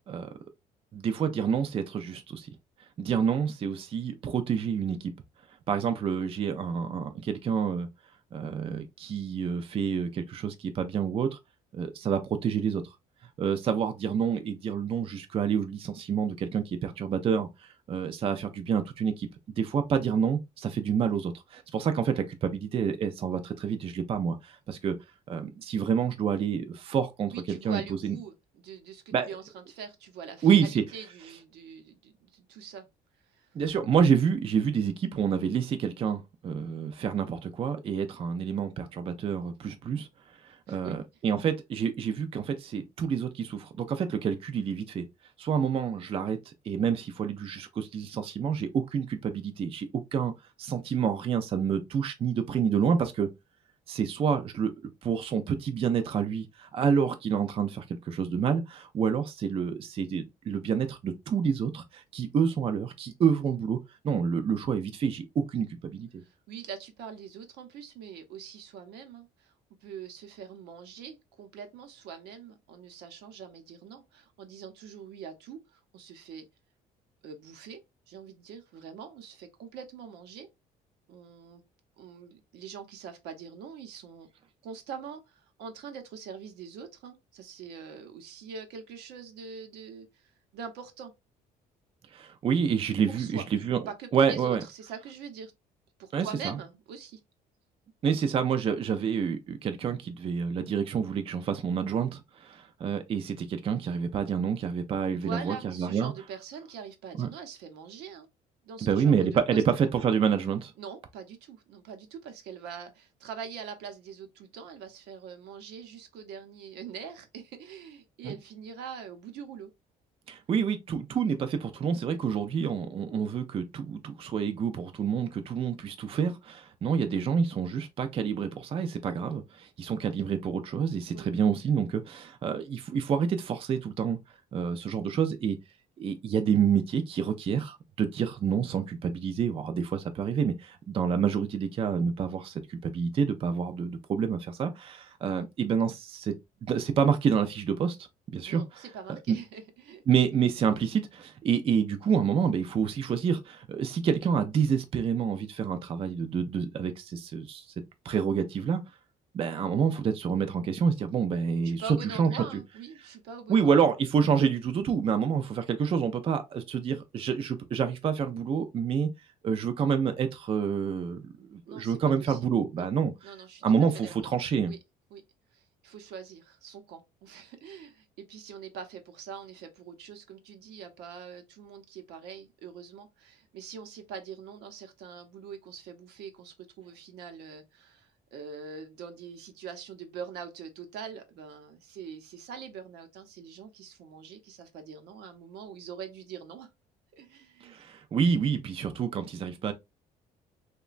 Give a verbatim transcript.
Heu, des fois dire non, c'est être juste aussi. Dire non, c'est aussi protéger une équipe. Par exemple, heu, j'ai un un quelqu'un, heu heu, qui, heu, fait, heu, quelque chose qui est pas bien ou autre, heu, ça va protéger les autres. Heu, savoir dire non et dire le non jusqu'à aller au licenciement de quelqu'un qui est perturbateur, heu, ça va faire du bien à toute une équipe. Des fois, pas dire non, ça fait du mal aux autres. C'est pour ça qu'en fait la culpabilité, elle elle s'en va très, très vite et je l'ai pas moi. Parce que, hem, si vraiment je dois aller fort contre Oui, tu quelqu'un et vois le poser une bout de de ce que bah, tu es en train de faire, tu vois la oui, c'est finalité du du de de tout ça. Bien sûr, moi j'ai vu j'ai vu des équipes où on avait laissé quelqu'un, heu, faire n'importe quoi et être un élément perturbateur plus, plus, heu Oui. et en fait, j'ai j'ai vu qu'en fait, c'est tous les autres qui souffrent. Donc en fait, le calcul, il est vite fait. Soit à un moment, je l'arrête et même s'il faut aller du jusqu'au licenciement, j'ai aucune culpabilité, j'ai aucun sentiment, rien, ça ne me touche ni de près ni de loin parce que c'est soit je le pour son petit bien-être à lui, alors qu'il est en train de faire quelque chose de mal, ou alors c'est le c'est des le bien-être de tous les autres qui, eux, sont à l'heure, qui, eux, font le boulot. Non, le le choix est vite fait, j'ai aucune culpabilité. Oui, là tu parles des autres en plus, mais aussi soi-même, hein. On peut se faire manger complètement soi-même en ne sachant jamais dire non. En disant toujours oui à tout, on se fait, heu, bouffer, j'ai envie de dire, vraiment, on se fait complètement manger. On on les gens qui savent pas dire non, ils sont constamment en train d'être au service des autres, hein. Ça c'est, heu, aussi, heu, quelque chose de de d'important Oui et je l'ai pour vu je soi, l'ai vu en pas que pour ouais, les ouais, ouais. autres, c'est ça que je veux dire. Pour Ouais, c'est ça. toi-même aussi. Oui, c'est ça. Moi, j'a j'avais, heu, quelqu'un qui devait, heu la direction voulait que j'en fasse mon adjointe, heu et c'était quelqu'un qui arrivait pas à dire non, qui arrivait pas à élever la voix, Voilà, qui arrivait à ce genre rien. de personne qui arrive pas à dire Ouais. non, elle se fait manger, hein, dans Bah ce oui, mais genre elle est de pas elle est pas poste. faite pour faire du management. Non, pas du tout. Non, pas du tout parce qu'elle va travailler à la place des autres tout le temps. Elle va se faire, heu, manger jusqu'au dernier nerf et elle Mmh. finira, heu, au bout du rouleau. Oui, oui, tout tout n'est pas fait pour tout le monde. C'est vrai qu'aujourd'hui, on on on veut que tout tout soit égaux pour tout le monde, que tout le monde puisse tout faire. Non, il y a des gens, ils sont juste pas calibrés pour ça et c'est pas grave. Ils sont calibrés pour autre chose et c'est très Oui. bien aussi donc heu heu, il faut il faut arrêter de forcer tout le temps, heu, ce genre de choses et et il y a des métiers qui requièrent de dire non sans culpabiliser. Alors des fois, ça peut arriver, mais dans la majorité des cas, ne pas avoir cette culpabilité, de pas avoir de de problème à faire ça. Heu et ben, dans cette c'est pas marqué dans la fiche de poste, bien sûr, Non, c'est pas heu, marqué. mais mais c'est implicite et et du coup, à un moment, beh, il faut aussi choisir. Heu, si quelqu'un a désespérément envie de faire un travail de de de avec ce ce cette prérogative-là, ben, à un moment, il faut peut-être se remettre en question et se dire: «Bon, Je suis beh, pas au soit tu bon changes, endroit, soit tu» hein. Oui, je suis pas au bon oui ou endroit. alors il faut changer du tout au tout, mais à un moment, il faut faire quelque chose. On peut pas, se dire: «Je je p j'arrive pas à faire le boulot, mais heu, je veux quand même être, heu, Non, je veux c'est quand pas même faire le possible. boulot». Bah non, Non, non, je suis à un tout à moment, il fait faut faut d'accord. trancher. Oui, oui, il faut choisir son camp. Et puis si on n'est pas fait pour ça, on est fait pour autre chose. Comme tu dis, il y a pas, heu, tout le monde qui est pareil, heureusement. Mais si on sait pas dire non dans certains boulots et qu'on se fait bouffer et qu'on se retrouve au final, heu heu, dans des situations de burn-out, heu, total, ben, c'est c'est ça les burn-out, hein. C'est les gens qui se font manger, qui savent pas dire non à un moment où ils auraient dû dire non. Oui, oui et puis surtout quand ils arrivent pas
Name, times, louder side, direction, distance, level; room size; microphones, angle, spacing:
voice 1, 0.9-2.5 3.0-5.1 5.7-7.9 8.3-11.4 11.7-12.8 13.4-19.3 19.6-25.0 25.3-28.2 29.1-29.3 30.4-30.8 33.5-40.1 40.4-45.1 45.4-50.3 50.6-53.3 53.9-54.7 55.0-63.8 64.0-66.2 92.1-93.8 94.1-94.6 96.1-96.5 98.0-106.1 107.2-107.3 108.8-110.7 118.2-118.3 120.3-134.2 134.5-135.6 136.0-146.3 146.6-148.0 148.3-148.8 149.1-149.4 150.1-157.7 158.1-158.8 159.3-162.3 163.5-169.1 169.4-173.1 173.6-174.7 197.6-199.7, right 7 dB, 35° right, 0.4 m, -28 dB
voice 2, 27.3-32.9 33.3-33.5 40.7-41.0 66.2-69.5 69.8-76.5 77.2-80.5 81.1-81.6 82.0-84.3 84.6-91.1 93.1-93.4 93.9-95.5 96.0-97.2 105.2-108.3 108.6-109.6 110.8-119.7 131.1-131.3 148.4-150.0 161.6-163.9 171.7-172.4 172.8-172.9 173.2-174.3 174.7-174.8 175.1-175.2 175.5-196.7 197.2-197.8, right 6 dB, 80° right, 0.7 m, -43 dB
2.9 x 2.1 x 2.3 m
cardioid pair, 110°, 17 cm